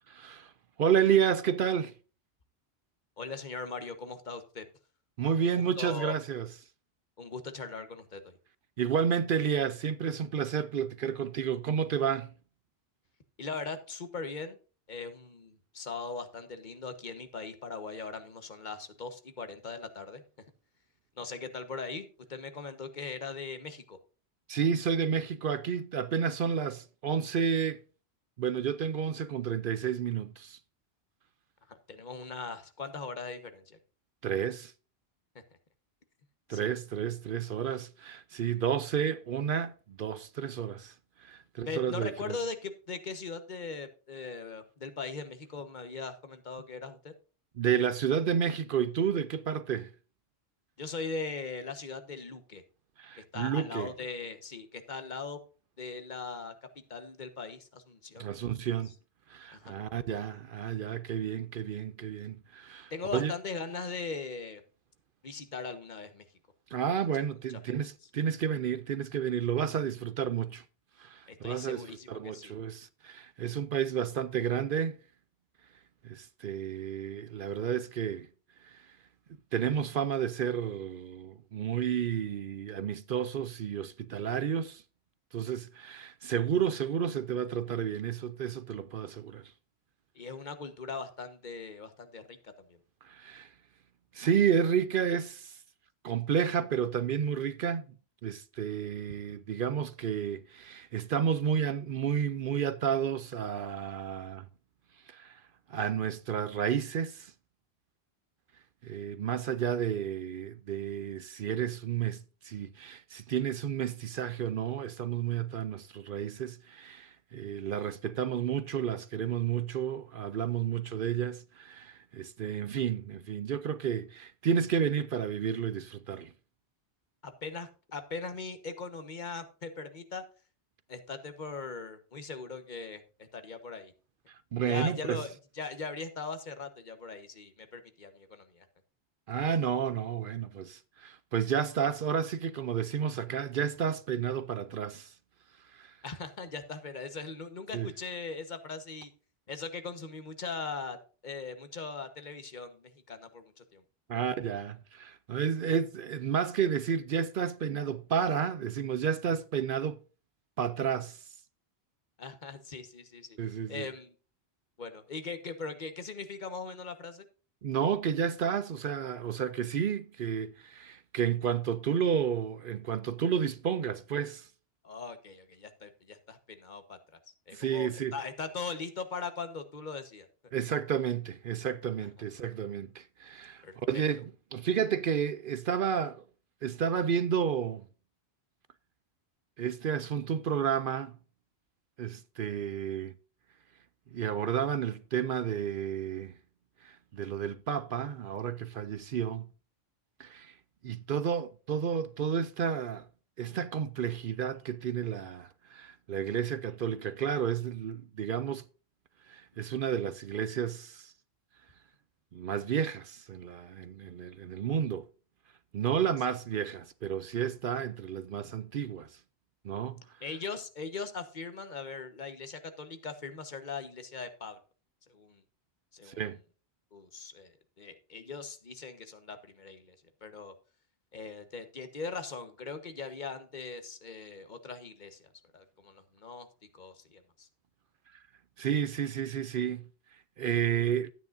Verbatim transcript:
Hola Elías, ¿qué tal? Hola, señor Mario, ¿cómo está usted? Muy Un bien, muchas gusto, gracias. un gusto charlar con usted hoy. Igualmente Elías, siempre es un placer platicar contigo. ¿Cómo te va? Y la verdad, súper bien. Es un sábado bastante lindo aquí en mi país, Paraguay. Ahora mismo son las dos y cuarenta de la tarde. No sé qué tal por ahí. Usted me comentó que era de México. Sí, soy de México. Aquí apenas son las once. Bueno, yo tengo once con treinta y seis minutos. Ajá, tenemos unas cuantas horas de diferencia. Tres, Sí. tres, tres, tres horas. Sí, doce, una, dos, tres horas. Tres Me- horas no de recuerdo diferencia. de qué, de qué ciudad de, eh, del país de México me había comentado que era usted. De la Ciudad de México, ¿y tú de qué parte? Yo soy de la ciudad de Luque, que está al lado Luque, de, sí, que está al lado de la capital del país, Asunción. Asunción. Ajá. Ah, ya, ah, ya, qué bien, qué bien, qué bien. Tengo Oye. bastantes ganas de visitar alguna vez México. Ah, bueno, ti- Muchas tienes, ganas. tienes que venir, tienes que venir, lo vas a disfrutar mucho, lo Estoy vas a disfrutar segurísimo que mucho. sí. Es, es un país bastante grande, este, la verdad es que tenemos fama de ser muy amistosos y hospitalarios, entonces seguro, seguro se te va a tratar bien, eso, eso te lo puedo asegurar. Y es una cultura bastante, bastante rica también. Sí, es rica, es compleja, pero también muy rica. Este, digamos que estamos muy, an- muy, muy atados a, a nuestras raíces, eh, más allá de, de si eres un mes, si, si tienes un mestizaje o no, estamos muy atados a nuestras raíces. Eh, las respetamos mucho, las queremos mucho, hablamos mucho de ellas. Este, en fin, en fin, yo creo que tienes que venir para vivirlo y disfrutarlo. Apenas, apenas mi economía me permita, estate por muy seguro que estaría por ahí. Ya, Bueno, ya lo, pues, ya, ya habría estado hace rato ya por ahí, si me permitía mi economía. ah, no, no, bueno, pues, pues ya estás. Ahora sí que como decimos acá, ya estás peinado para atrás. Ya está, espera, eso es, nu- nunca Sí. escuché esa frase y eso que consumí mucha, eh, mucha televisión mexicana por mucho tiempo. Ah, ya. No, es, es- es más que decir ya estás peinado para, decimos ya estás peinado para atrás. Ajá, sí, sí, sí, sí. Sí, sí, sí. Em, bueno, ¿y qué, qué, pero qué, qué significa más o menos la frase? No, que ya estás, o sea, o sea que sí, que, que en cuanto tú lo, en cuanto tú lo dispongas, pues. Ok, ok, ya está, ya estás penado para atrás. Es Sí, como, sí. está, está todo listo para cuando tú lo decías. Exactamente, exactamente, exactamente. Oye, Perfecto. fíjate que estaba, estaba viendo este asunto, un programa, este, y abordaban el tema de, de lo del Papa, ahora que falleció, y todo, todo, toda esta, esta complejidad que tiene la, la Iglesia Católica. Claro, es, digamos, es una de las iglesias más viejas en la, en, en el, en el mundo. No la Sí. más viejas, pero sí está entre las más antiguas, ¿no? Ellos, ellos afirman, a ver, la Iglesia Católica afirma ser la Iglesia de Pablo, según, Sí, según sus, eh, de- ellos dicen que son la primera iglesia, pero eh, te- tie- tiene razón, creo que ya había antes eh, otras iglesias, ¿verdad? Como los gnósticos y demás. sí, sí, sí, sí, sí. Eh,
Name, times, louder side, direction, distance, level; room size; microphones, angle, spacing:
voice 1, 0.1-0.5 0.8-1.9 5.2-6.5 8.8-12.3 24.5-27.8 28.4-30.6 34.2-34.7 36.5-40.9 41.2-42.4 47.6-49.9 53.0-53.9 58.2-58.9 59.3-63.3 66.7-70.6 71.0-75.0 76.0-78.3 78.6-78.9 79.5-84.8 85.3-89.5 93.0-93.5 94.1-95.6 96.0-97.8 98.2-104.5 105.1-105.4 105.7-107.3 108.8-126.3 134.3-135.2 139.3-145.1 145.7-146.0 147.7-147.9 154.1-160.0 160.6-161.2 163.4-163.9 167.6-174.5 177.5-178.2 180.5-186.2 186.6-187.9 189.6-191.2 192.0-193.1 194.1-196.3 196.8-199.5 200.2-200.5 200.8-203.1 203.4-208.6 209.3-211.1 212.3-215.1 215.7-219.2 219.6-220.0 226.0-226.4 238.6-239.9 240.4-241.1, right 8 dB, 60° right, 0.7 m, -31 dB
voice 2, 3.2-4.6 5.4-6.1 7.2-8.4 13.4-14.6 14.9-20.2 21.2-24.0 31.7-33.8 36.5-36.7 41.6-47.1 50.8-52.6 53.3-55.4 55.8-56.5 56.9-58.3 59.5-59.8 62.9-64.6 65.2-66.3 67.0-67.1 71.3-72.5 90.1-92.8 127.2-130.2 130.9-133.9 134.7-138.7 146.0-149.1 149.5-151.0 151.2-153.8 162.2-163.4 163.7-164.1 164.8-167.3 174.8-177.2 177.5-180.3 183.6-184.0 220.2-224.6 225.1-225.4 225.9-226.2 226.9-230.0 230.2-230.5 231.1-235.3 235.5-236.5 236.7-237.5, left 4 dB, 45° left, 1.4 m, -40 dB
13.0 x 9.1 x 2.6 m
omnidirectional pair, 1.1 m